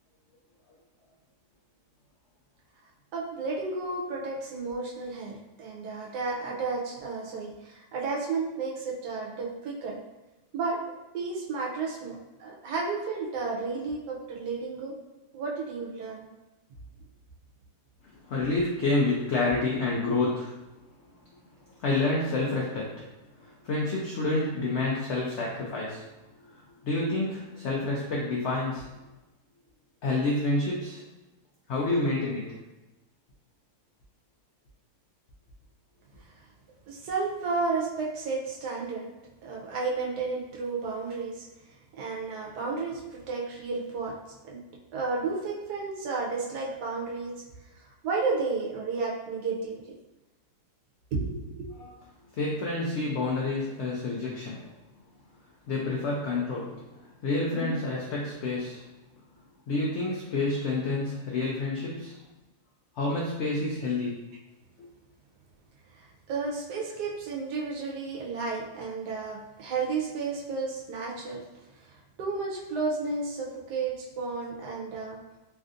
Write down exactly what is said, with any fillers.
Uh, letting go protects emotional health, and uh, atta- attach, uh, sorry, attachment makes it uh, difficult. But peace matters more. Uh, have you felt uh, relief after letting go? What did you learn? Relief came with clarity and growth. I learned self respect. Friendship shouldn't demand self sacrifice. Do you think self respect defines healthy friendships? How do you maintain it? Self uh, respect sets standard. Uh, I maintain it through boundaries, and uh, boundaries protect real bonds. Uh, do fake friends uh, dislike boundaries? Why do they react negatively? Fake friends see boundaries as rejection. They prefer control. Real friends respect space. Do you think space strengthens real friendships? How much space is healthy? Uh, space keeps individually alive, and uh, healthy space feels natural. Too much closeness suffocates bond, and uh,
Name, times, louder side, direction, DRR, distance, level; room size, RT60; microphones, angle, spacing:
voice 1, 3.1-10.0 10.5-10.8 11.1-14.9 15.3-16.2 36.9-39.1 39.4-41.5 42.0-44.2 44.4-44.6 44.9-47.3 48.0-49.8 51.1-51.7 66.0-71.4 72.2-75.2, right 4 dB, 80° right, -2 dB, 1.2 m, -32 dB
voice 2, 18.2-20.5 21.6-23.1 23.4-26.1 26.4-28.9 30.0-31.0 31.7-32.6 51.8-51.9 52.3-54.7 55.7-58.8 59.7-62.2 63.0-64.2, left 2 dB, 80° left, -4 dB, 0.6 m, -29 dB
3.2 x 2.5 x 2.4 m, 1.1 s
omnidirectional pair, 1.7 m